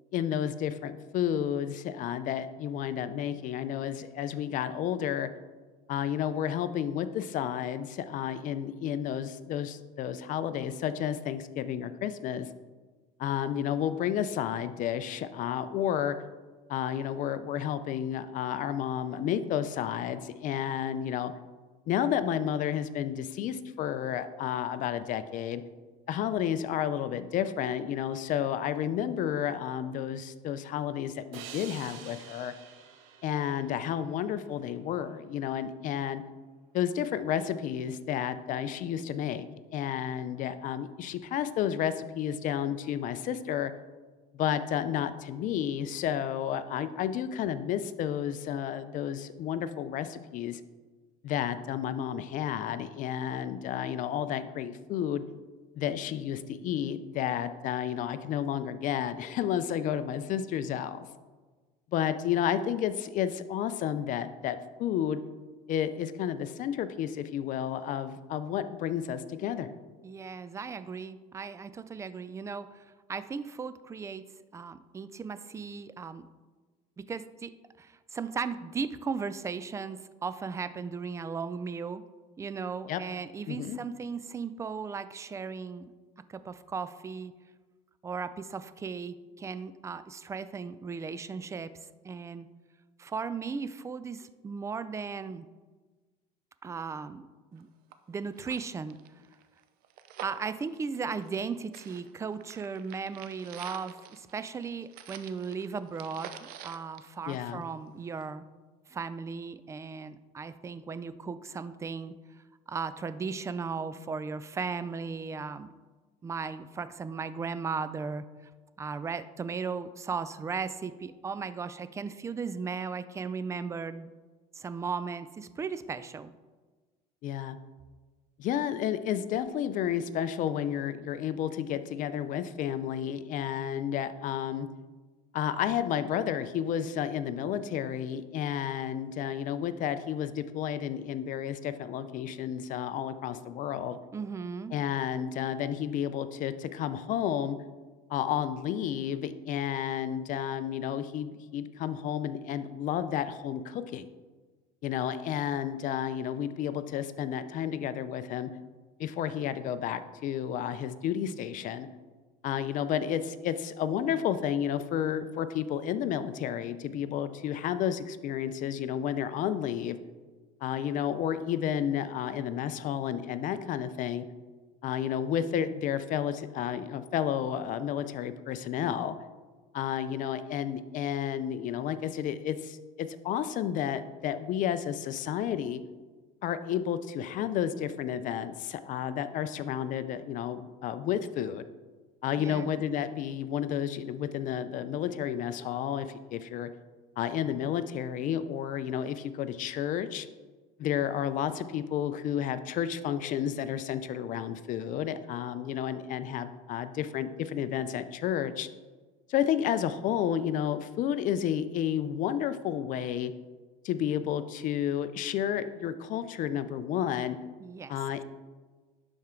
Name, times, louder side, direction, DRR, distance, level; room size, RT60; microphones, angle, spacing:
voice 1, 0.1-5.3 5.9-12.5 13.2-16.2 16.7-21.3 21.9-25.6 26.1-32.5 33.2-36.2 36.7-39.5 39.7-43.7 44.3-50.6 51.2-55.2 55.8-61.1 61.9-65.2 65.7-69.7 82.9-83.0 83.5-83.8 107.3-107.6 127.2-127.6 128.4-134.7 135.3-144.0 144.7-147.6 148.1-154.1 154.8-158.5 159.0-161.9 162.4-170.0 170.6-174.2 174.8-179.1 179.7-185.8 186.4-191.6 192.2-196.7 197.2-200.3 200.8-208.7 209.3-213.3 213.8-217.4 217.9-218.2, left 10 dB, 55° left, 12 dB, 0.5 m, -31 dB
sound 1, 31.3-34.6, right 8 dB, 90° right, 0.9 m, -48 dB
voice 2, 70.0-74.2 74.5-76.3 77.0-77.5 77.8-82.0 82.4-85.9 86.3-87.3 88.0-92.5 93.0-95.5 96.6-97.2 97.5-97.7 98.1-99.0 100.2-108.5 108.9-115.7 116.2-118.3 118.8-124.1 124.5-126.3 144.1-144.7 192.4-192.7 217.6-218.0, right 5 dB, 20° right, 13 dB, 0.4 m, -36 dB
sound 2, 97.6-97.7 97.9-98.0 98.3-101.5 101.7-107.8 108.2-108.3, right 10 dB, 60° right, 0.6 m, -47 dB
11.5 x 4.4 x 3.7 m, 1.3 s
cardioid pair, 115°, 16 cm